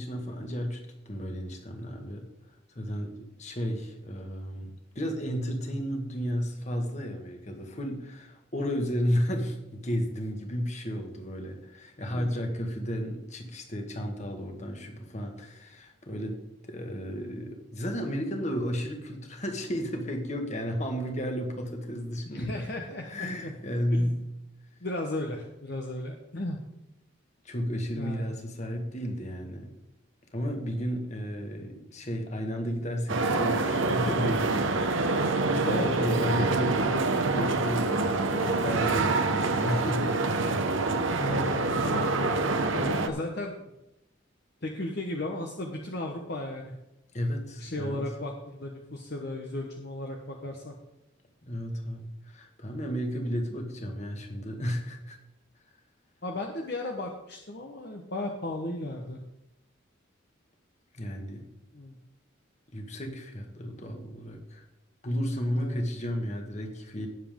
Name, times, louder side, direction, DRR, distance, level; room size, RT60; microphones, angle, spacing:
voice 1, 0.0-2.3 2.8-4.7 5.0-16.4 16.6-22.6 23.0-24.2 27.4-29.7 30.3-34.8 35.4-40.2 47.1-48.1 51.4-55.2 60.9-61.5 62.7-64.6 65.0-67.1, equal, 35° left, 3 dB, 1.8 m, -33 dB
voice 2, 12.1-12.6 22.3-23.5 23.9-24.1 24.8-26.6 28.0-28.3 35.3-36.6 41.2-43.7 44.6-46.7 47.6-50.7 56.2-59.2 61.7-61.9 65.6-65.8, left 1 dB, 55° left, 2 dB, 1.1 m, -35 dB
sound 1, 33.1-43.1, right 3 dB, 70° right, 1.0 m, -26 dB
18.0 x 7.3 x 3.7 m, 0.88 s
head